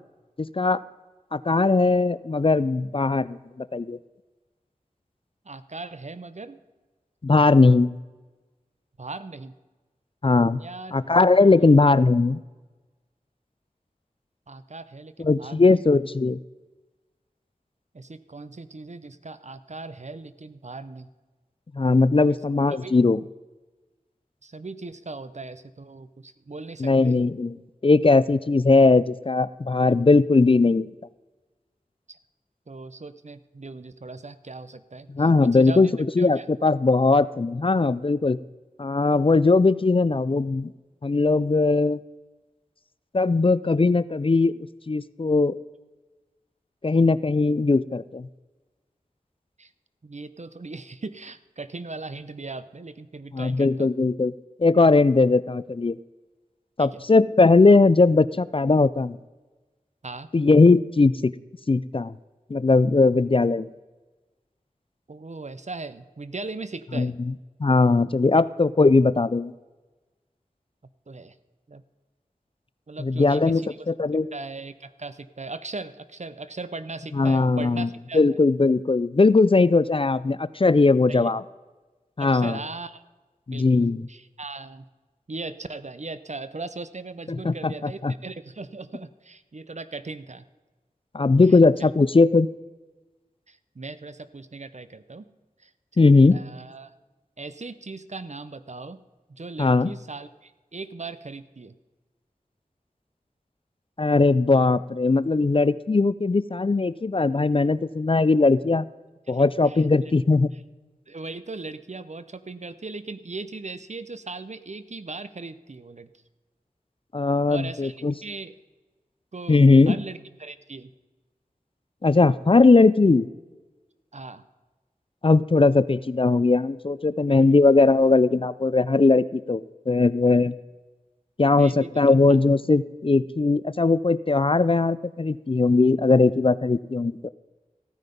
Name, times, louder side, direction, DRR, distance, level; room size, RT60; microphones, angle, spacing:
voice 1, 0.4-0.8 1.3-3.4 3.7-4.0 7.2-7.9 10.2-10.6 10.9-12.4 15.2-16.4 21.8-23.2 26.8-27.6 27.8-30.9 35.1-35.9 36.2-38.4 38.8-40.7 41.0-42.0 43.1-44.5 44.9-45.5 46.8-48.3 53.3-54.3 54.6-56.0 56.8-59.2 60.3-61.3 61.7-62.1 62.5-63.7 67.0-67.1 67.6-69.5 73.0-73.6 73.9-74.3 77.1-77.9 78.1-81.4 82.2-82.6 83.5-84.0 87.3-88.1 91.1-92.5 96.0-96.4 99.6-99.9 104.0-108.8 109.3-110.5 117.1-118.1 119.5-120.0 122.0-123.3 125.2-130.5 131.4-137.3, left 3 dB, 35° left, 17 dB, 0.4 m, -19 dB
voice 2, 5.4-6.6 9.0-9.5 10.6-11.0 11.4-11.8 14.5-15.8 17.9-21.1 22.2-22.4 22.7-22.9 24.4-27.2 32.1-32.2 32.7-36.5 49.6-49.7 50.0-53.9 56.8-57.0 60.0-60.3 65.1-67.1 68.3-68.4 71.1-71.4 71.7-71.8 72.9-73.8 74.3-78.4 81.1-81.3 82.2-83.0 83.5-84.9 85.3-90.4 91.5-91.9 93.5-95.3 95.6-96.0 96.3-96.9 97.4-99.0 99.3-101.8 109.3-110.1 110.5-110.6 111.1-116.1 117.5-118.6 119.3-120.9 124.1-124.4 131.5-132.0 132.3-132.4, right 3 dB, 50° right, 14 dB, 0.7 m, -38 dB
15.0 x 9.4 x 5.3 m, 1.2 s
wide cardioid pair, 45°, 15 cm